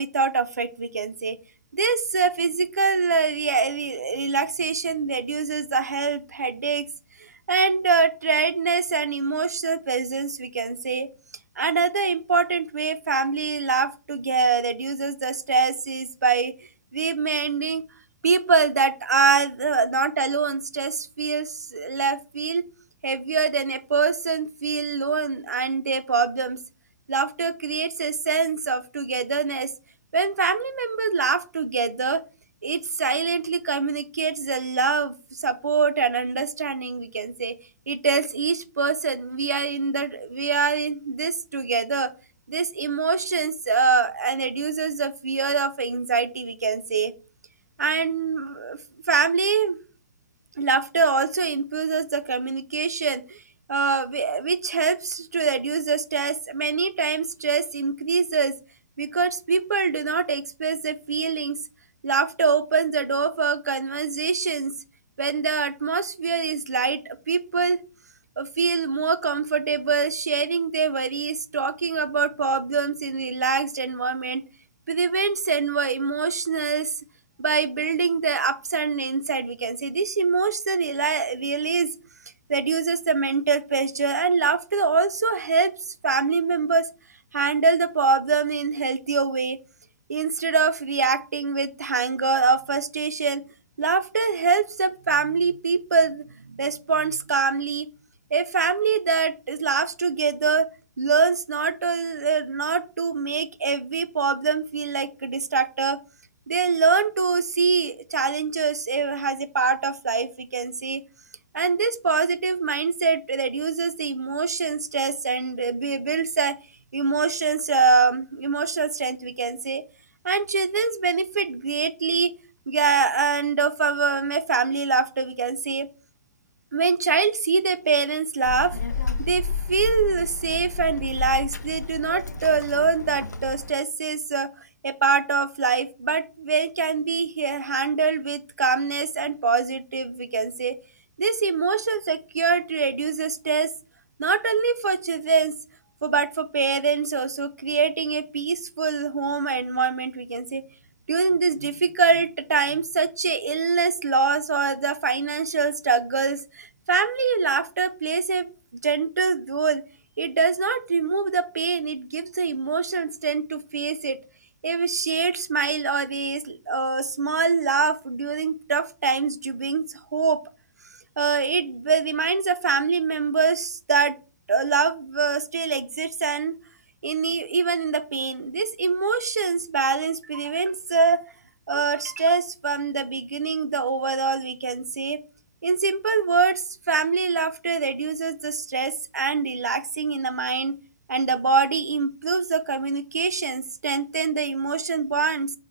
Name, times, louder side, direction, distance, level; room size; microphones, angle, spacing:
voice 1, 0.0-1.4 1.7-6.9 7.2-11.1 11.6-16.5 16.9-17.8 18.2-22.6 23.0-26.6 27.1-29.7 30.1-32.2 32.6-37.6 37.9-42.1 42.5-47.1 47.8-48.8 49.1-49.8 50.6-53.4 53.7-58.6 59.0-61.6 62.0-64.7 65.2-67.8 68.4-74.4 74.9-76.9 77.4-81.9 82.5-86.9 87.3-89.6 90.1-93.4 93.8-97.9 98.3-100.7 101.0-106.0 106.5-111.0 111.5-116.6 116.9-119.8 120.2-122.3 122.7-125.9 126.7-128.8 129.2-134.5 134.8-140.8 141.2-143.7 144.2-145.6 146.0-150.6 151.1-158.5 158.8-159.8 160.2-164.2 164.6-169.9 170.1-170.4 171.2-174.2 174.5-176.6 177.0-181.2 181.7-185.2 185.6-190.8 191.1-195.5, right 5 dB, 75° right, 0.4 m, -24 dB
Child speech kid speaking, 128.4-133.7, left 4 dB, 90° left, 0.4 m, -31 dB
4.1 x 2.1 x 4.3 m
figure-of-eight pair, 120°, 9 cm